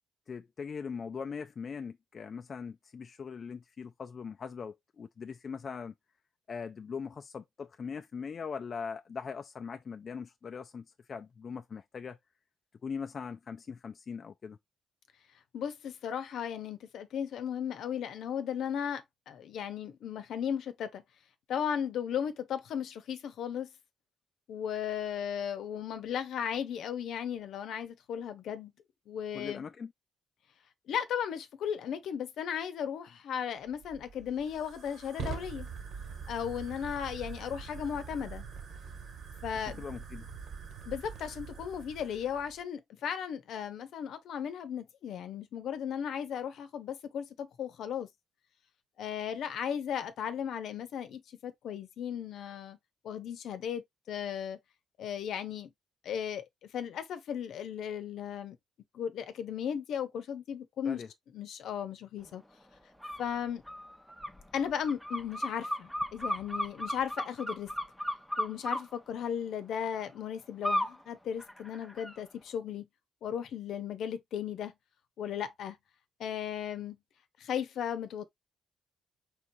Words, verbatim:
تتجهي للموضوع مية في المية إنِّك مثلًا تسيبي الشغل اللي أنتِ فيه الخاص بالمحاسبة وت وتدرسي مثلًا آآ دبلومة خاصة بالطبخ مية في المية والّا ده هيأثّر معاكِ ماديًا ومش هتقدري أصلًا تصرفي على الدبلومة، فمحتاجة تكوني مثلًا خمسين، خمسين أو كده؟ بُص الصراحة يعني أنت سألتني سؤال مهم أوي، لأن هو ده اللي أنا آآ يعني مخلّيني مشتتة. طبعًا دبلومة الطبخ مش رخيصة خالص، و ومبلغها عالي أوي يعني لو أنا عايزة أدخلها بجد، و كل الأماكن؟ لأ طبعًا مش في كل الأماكن، بس أنا عايزة أروح ع مثلًا أكاديمية واخدة شهادة دولية، أو إن أنا يعني أروح حاجة مُعتمدة. ف عشان تبقى مفيدة. بالضبط، عشان تكون مفيدة ليّا، وعشان فعلًا آآ مثلًا أطلع منها بنتيجة، يعني مش مجرد إن أنا عايزة أروح آخد بس كورس طبخ وخلاص. آآ لأ، عايزة أتعلم على مثلًا إيد شيفات كويسين آه، واخدين شهادات آآ يعني آآ فللأسف ال ال ال الك الأكاديميات دي أو الكورسات دي بتكون غالية. مش مش آه، مش رخيصة. فآمم أنا بقى م مش عارفة، يعني مش عارفة آخُد الrisk ومش عارفة أفكّر هل ده مناسب لو أخدت risk إن أنا بجد أسيب شُغلي وأروح للمجال التاني ده والّا لأ؟ آمم خايفة، متوت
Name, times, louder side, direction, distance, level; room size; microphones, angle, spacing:
voice 1, 0.3-5.9 6.5-12.2 12.8-14.6 29.3-29.9 39.7-40.3 60.8-61.1, left 6 dB, 45° left, 0.3 m, -41 dB
voice 2, 15.5-21.0 21.5-23.7 24.5-28.7 29.1-29.6 30.9-35.7 36.3-38.4 39.4-39.8 40.9-48.1 49.0-52.8 53.0-54.6 55.0-55.7 56.0-56.4 56.7-58.6 58.9-61.0 61.3-62.4 63.2-63.6 64.5-67.7 68.4-72.9 73.2-74.7 75.2-75.8 76.2-77.0 77.4-78.2, left 8 dB, 75° left, 0.8 m, -36 dB
Fire, 33.6-42.6, right 6 dB, 65° right, 1.6 m, -44 dB
sound 1, 63.0-63.2 63.7-68.8 70.6-70.9 71.4-72.2, left 1 dB, 5° left, 0.7 m, -34 dB
4.6 x 3.5 x 2.6 m
cardioid pair, 90°, 0 cm